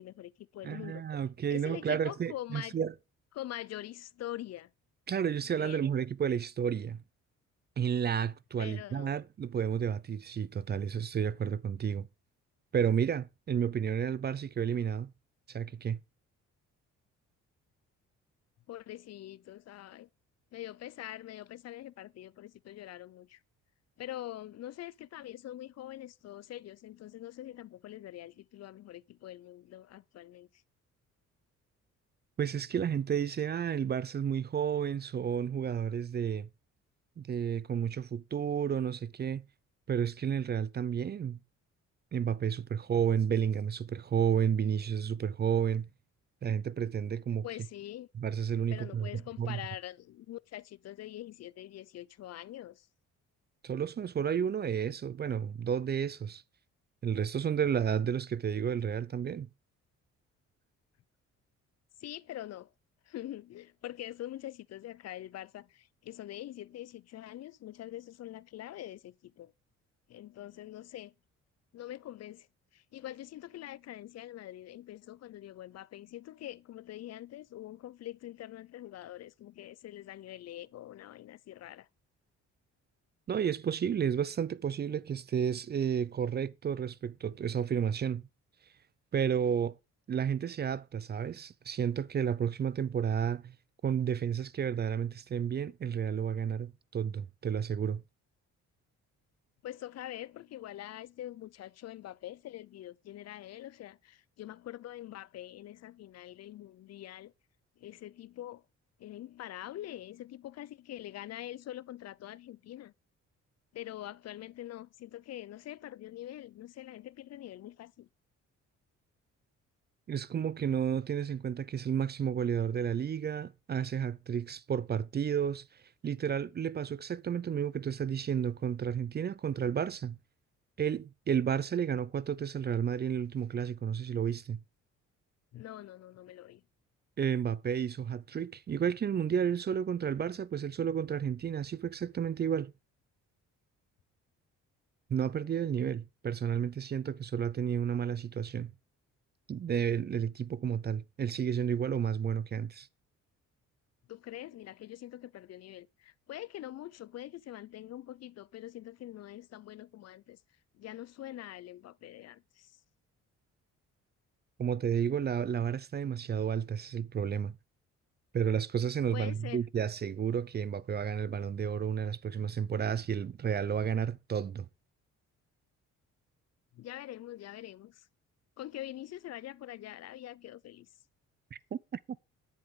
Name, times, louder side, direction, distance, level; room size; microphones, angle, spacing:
voice 1, 0.0-1.0 1.5-2.8 3.3-4.7 5.6-5.9 8.6-9.2 18.7-20.1 20.5-23.4 24.0-30.5 47.4-48.1 48.7-52.9 62.0-62.7 63.1-69.5 70.1-71.1 71.7-72.5 72.7-81.9 99.6-107.3 107.8-108.6 109.0-112.9 113.7-118.1 135.5-136.6 145.4-145.5 154.1-160.4 160.7-162.7 169.1-169.6 176.7-178.1 178.6-180.9, left 13 dB, 55° left, 0.5 m, -44 dB
voice 2, 0.6-2.9 5.1-7.0 7.8-12.1 12.7-15.1 15.5-16.0 32.4-36.5 37.2-39.5 39.9-41.4 42.1-45.9 46.4-47.4 48.2-49.1 49.4-49.6 53.6-56.4 57.0-59.5 83.3-88.3 89.1-89.8 90.1-93.5 93.8-98.0 120.1-125.7 126.0-130.2 130.8-134.6 137.2-142.7 145.1-148.7 149.5-152.9 164.6-167.6 168.3-174.7 181.5-182.0, right 8 dB, 35° right, 0.4 m, -31 dB
10.5 x 9.7 x 3.7 m
cardioid pair, 90°, 30 cm